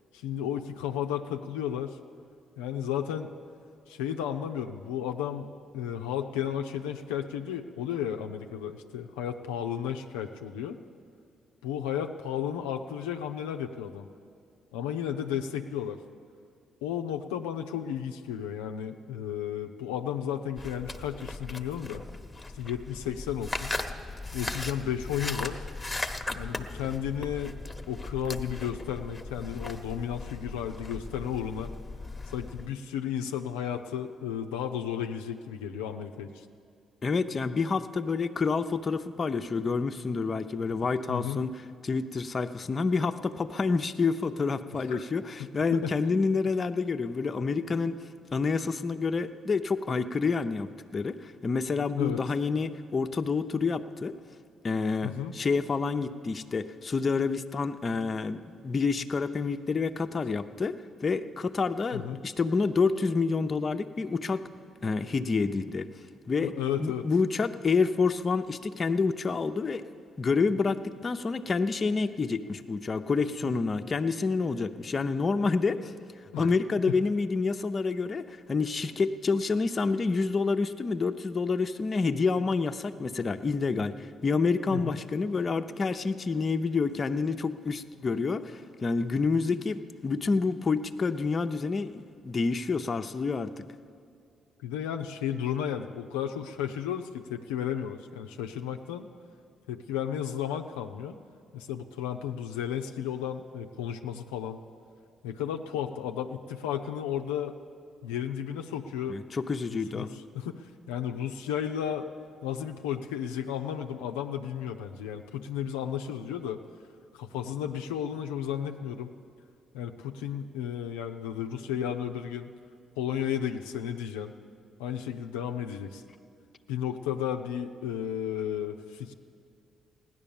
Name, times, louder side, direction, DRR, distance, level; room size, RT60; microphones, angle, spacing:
voice 1, 0.1-2.0 2.6-3.3 3.9-10.8 11.6-14.1 14.7-16.0 16.8-22.0 22.5-23.7 24.3-25.7 26.3-27.6 27.9-31.7 32.3-36.5 41.1-41.4 44.9-45.0 45.4-46.2 51.9-52.2 55.0-55.3 61.9-62.2 66.4-67.1 73.4-73.5 76.3-76.5 76.9-77.0 84.7-84.9 94.6-99.1 99.7-101.1 101.5-104.6 105.2-107.6 108.0-109.2 109.7-112.1 112.4-116.6 117.1-119.1 119.7-122.5 123.0-124.3 124.8-126.0 126.7-129.1, left 9 dB, 90° left, 4 dB, 0.5 m, -33 dB
sound 1, 20.6-32.7, left 2 dB, 15° left, 1.2 m, -38 dB
voice 2, 37.0-41.6 41.8-48.0 48.3-54.2 54.6-64.5 64.8-65.9 66.3-66.5 66.8-69.9 70.2-75.9 76.4-93.6 109.1-110.1, left 4 dB, 40° left, 8 dB, 0.7 m, -28 dB
16.0 x 11.0 x 7.1 m, 2.4 s
hypercardioid pair, 50°, 0 cm